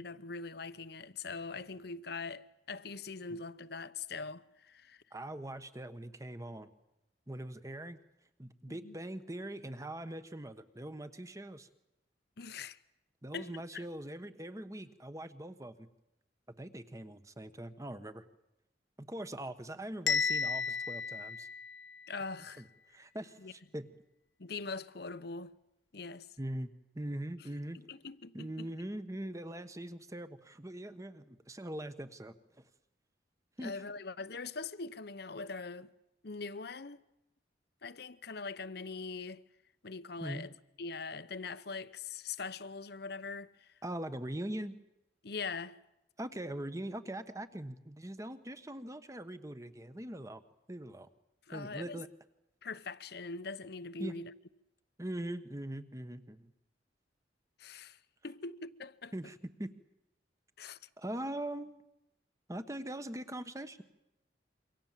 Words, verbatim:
ended up really liking it. So I think we've got a few seasons left of that still. I watched that when it came on, when it was airing. Big Bang Theory and How I Met Your Mother. They were my two shows. Those are my shows. Every every week I watch both of them. I think they came on at the same time. I don't remember. Of course, The Office. I everyone's seen The Office twelve Ugh, yeah. times. The most quotable. Yes. Mm-hmm, mm-hmm, mm-hmm. That last season was terrible. But yeah, yeah, except for the last episode. It really was. They were supposed to be coming out with a new one, I think, kind of like a mini, what do you call it? It's Mhm. the uh, the Netflix specials or whatever. Oh, like a reunion? Yeah. Okay, a reunion. Okay, I can, I can just don't just don't don't try to reboot it again. Leave it alone. Leave it alone. Let, Uh, it let, was let- perfection. Doesn't need to be yeah. redone. Mm-hmm, mm-hmm, mm-hmm. Um, I think that was a good conversation.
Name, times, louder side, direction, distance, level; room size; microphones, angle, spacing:
voice 1, 0.0-5.0 8.7-9.0 12.4-12.8 13.3-13.9 22.1-22.6 23.4-23.5 24.4-25.5 25.9-26.4 27.9-28.7 33.6-35.9 36.2-37.0 37.8-39.4 39.8-40.5 40.8-43.7 45.2-45.8 51.5-52.0 52.6-54.3 57.6-59.1 60.6-60.9, left 4 dB, 60° left, 0.9 m, -42 dB
voice 2, 5.1-6.7 7.3-8.0 8.4-11.7 13.2-15.9 16.6-18.2 19.0-21.5 22.6-23.9 26.4-27.8 28.3-32.7 33.6-33.8 40.2-40.5 43.8-44.7 46.2-50.4 50.7-51.1 51.5-52.1 54.0-54.1 55.0-56.5 59.1-59.7 61.0-61.8 62.5-63.8, right 1 dB, 15° right, 1.2 m, -42 dB
Bell, 20.1-22.1, left 5 dB, 85° left, 1.6 m, -33 dB
27.0 x 24.5 x 7.5 m
head